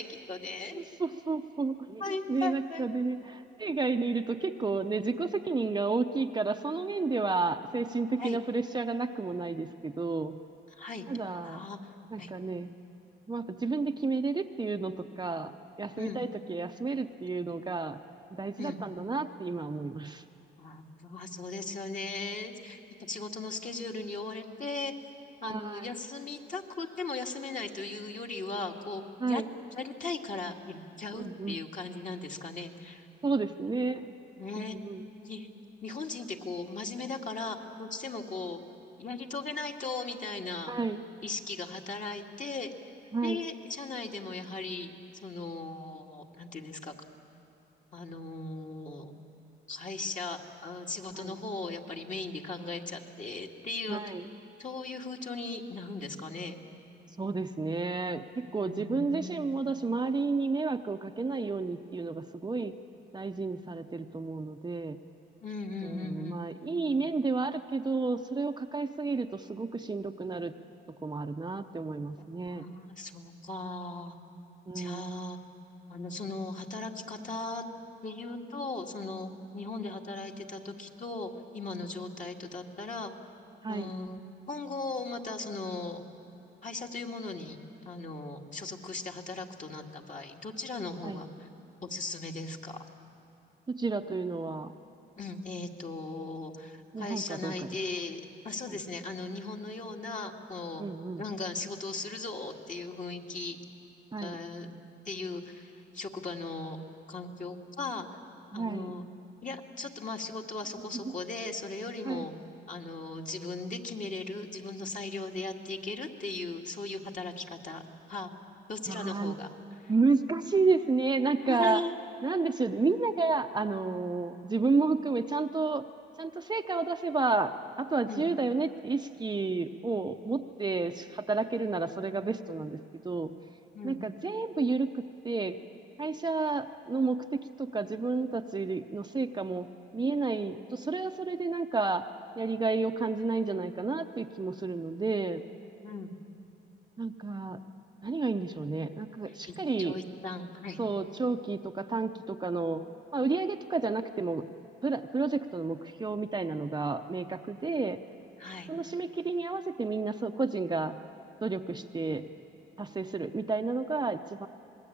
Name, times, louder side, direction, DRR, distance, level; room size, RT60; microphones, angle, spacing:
voice 1, 0.0-0.8 2.0-2.9 8.2-8.4 10.7-11.1 11.3-11.8 12.2-12.3 15.9-16.2 18.6-18.8 20.6-24.9 25.4-29.4 29.8-33.0 34.4-34.8 35.2-35.5 35.8-38.6 39.0-40.7 41.2-42.7 43.2-44.9 45.2-46.9 47.9-49.1 49.7-54.1 54.6-56.6 58.6-59.3 65.4-66.4 72.2-74.2 74.7-75.4 75.9-77.6 78.0-83.1 83.7-84.2 84.5-86.0 86.6-87.6 87.8-91.5 91.8-92.8 95.2-100.8 101.2-103.6 104.2-104.7 105.1-106.8 107.1-108.1 108.5-109.0 109.4-112.3 112.7-117.8 118.1-118.3 118.7-119.5 119.8-119.9 121.4-121.9 128.1-128.2 133.7-134.0 145.8-146.1 149.3-150.8 158.4-158.7, left 3 dB, 40° left, 1 dB, 2.3 m, -38 dB
voice 2, 0.7-2.0 2.3-10.4 11.1-11.6 12.1-12.7 13.3-15.5 15.8-18.0 18.3-20.2 25.4-25.9 29.2-29.5 31.1-31.6 33.2-34.1 34.7-35.0 40.7-41.0 43.1-43.4 51.2-51.4 53.9-54.3 57.2-58.2 58.5-62.7 63.1-65.0 65.8-70.5 71.0-72.7 74.7-75.0 83.6-83.9 91.0-91.2 93.7-94.7 96.9-97.7 100.8-101.2 104.1-104.4 108.5-108.9 110.9-111.0 112.1-112.2 118.9-119.4 119.9-121.8 122.2-125.8 126.2-127.5 127.8-133.4 133.8-134.9 135.2-135.6 136.0-139.7 139.9-142.1 142.4-145.4 147.0-147.6 148.0-150.0 150.8-152.8 153.1-154.4 154.8-158.0 158.7-161.0 161.4-162.3 162.8-164.5, right 3 dB, 20° right, 6 dB, 0.8 m, -31 dB
27.0 x 20.5 x 8.7 m, 2.8 s
cardioid pair, 90°, 20 cm